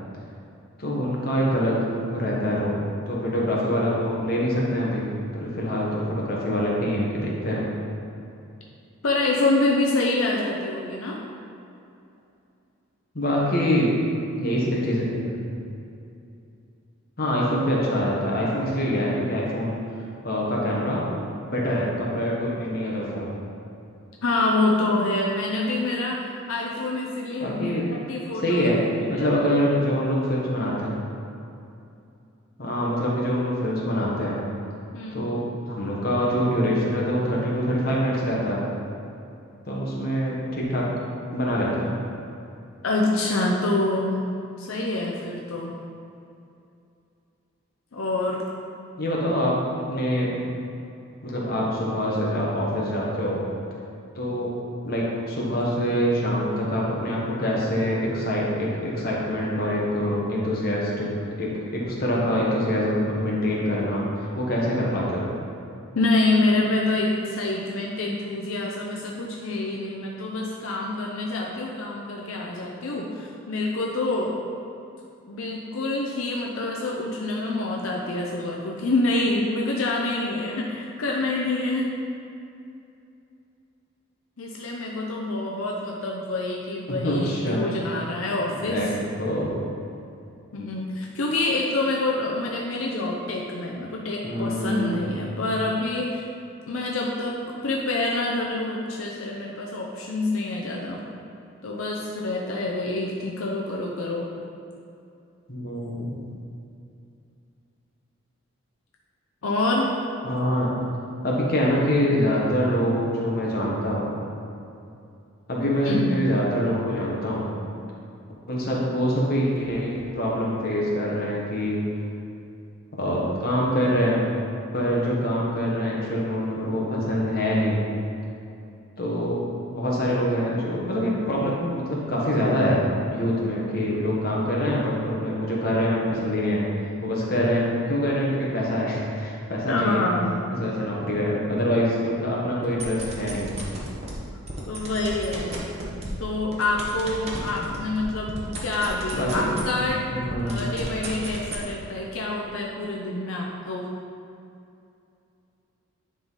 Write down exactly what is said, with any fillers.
तो उनका एक अलग रहता है रोल। तो वीडियोग्राफी वाला तो ले नहीं सकते हैं अभी, तो फिलहाल तो फोटोग्राफी वाले पे ही हैं कि देखते हैं। पर आईफोन पे भी सही आ जाते होंगे ना। बाकी यही सब चीज़ें। हाँ, आईफोन पे अच्छा आ जाता है। आईफोन इसलिए लिया है क्योंकि आईफोन का कैमरा बेटर है compare to any other phone. हाँ वो तो है, मैंने भी मेरा आईफोन इसीलिए बाकी लिया ताकि फोटो सही है। क्लिक मतलब कर। अगर जो हम लोग फिल्म्स बनाते हैं, हाँ मतलब कि जो हम लोग फिल्म्स बनाते हैं, हम्म। तो हम लोग का जो ड्यूरेशन रहता है वो thirty two thirty five minutes रहता है। तो हम उसमें ठीक ठाक बना लेते हैं। अच्छा तो सही है फिर तो। और ये बताओ आपने, मतलब आप सुबह से जब आप ऑफिस जाते हो, तो लाइक सुबह से शाम तक आप अपने आप को कैसे एक्साइट एक एक्साइटमेंट और एक इंथुजियास्टिक एक एक उस तरह का इंथुजियाज्म मेंटेन करना, वो कैसे कर पाते हो? नहीं, मेरे में तो एक्साइटमेंट एंथुजियाज्म ऐसा कुछ है ही नहीं। मैं तो बस काम करने जाती हूँ, काम करके आ जाती हूँ। मेरे को तो बिल्कुल ही मतलब ऐसा उठने में मौत आती है सुबह को कि नहीं मेरे को जाना ही नहीं है, करना ही नहीं है। इसलिए मेरे को तो बहुत मतलब वही कि वही अच्छा, क्यों जा रहा है ऑफिस। देखो। हम्म, क्योंकि एक तो मेरे को मैंने मेरी जॉब टेक में है, मेरे को टेक पसंद हम्म। नहीं है। पर अभी मैं जब तक प्रिपेयर ना कर लूँ अच्छे से, मेरे पास ऑप्शंस नहीं है ज्यादा। तो बस रहता है वही कि करो करो करो। हम्म, और हाँ, अभी क्या है ना कि ज़्यादातर लोग जो मैं जानता हूँ, अभी मैं हम्म। जितने भी ज़्यादातर लोगों को जानता हूँ, उन सब वो सब भी यही प्रॉब्लम फेस कर रहे हैं कि अ, काम कर रहे हैं, पर जो काम कर रहे हैं एक्चुअल में उनको वो पसंद है नहीं। तो बहुत सारे लोग हैं जो, मतलब ये प्रॉब्लम मतलब काफ़ी ज़्यादा है यूथ में, कि लोग काम कर रहे हैं बट उन्हें वो जो कर रहे हैं उन्हें पसंद ही नहीं है। वो बस कर रहे हैं, क्यों कर रहे हैं? क्योंकि पैसा है पैसा चाहिए, हाँ इस वजह से नौकरी कर रहे हैं, अदरवाइज उनका अपना कोई इंटरेस्ट है नहीं। तो वही है। तो आपको आपने मतलब क्या अभी बाकी आपका हम्म, डे बाय डे कैसा रहता है, क्या होता है पूरे दिन में आपको।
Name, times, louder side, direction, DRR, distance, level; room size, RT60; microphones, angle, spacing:
voice 1, 0.8-1.8 2.1-2.8 3.1-5.1 5.3-7.7 13.1-13.9 14.3-15.5 17.2-19.7 20.2-21.1 21.4-23.3 27.4-27.9 28.3-28.8 29.1-30.9 32.6-34.4 35.1-38.6 39.7-40.8 41.3-41.9 49.0-49.5 49.9-50.4 51.2-53.4 54.2-54.5 54.8-61.1 61.4-65.3 86.9-87.7 88.6-88.9 89.2-89.5 94.2-95.1 105.5-106.3 110.2-110.7 111.2-114.2 115.5-117.5 118.5-121.8 122.9-124.2 124.7-127.8 129.0-129.4 129.7-132.8 133.1-136.6 137.0-140.0 140.5-143.5 147.3-147.5 149.1-149.6 150.1-150.6, equal, 45° left, -4 dB, 1.3 m, -25 dB
voice 2, 9.0-11.2 24.2-27.8 28.1-29.3 34.9-35.3 42.8-44.2 44.6-45.8 47.9-48.4 66.0-74.4 75.2-82.0 84.4-88.8 90.5-96.3 96.7-101.0 101.6-104.3 109.4-109.9 115.8-116.1 139.7-140.4 144.7-145.7 146.2-150.1 150.4-153.9, left 2 dB, 80° left, -2 dB, 0.7 m, -26 dB
sound 1, 142.6-144.1 144.5-150.0 150.2-151.6, right 1 dB, 30° right, 1.0 m, -34 dB
10.0 x 3.8 x 4.0 m, 2.6 s
head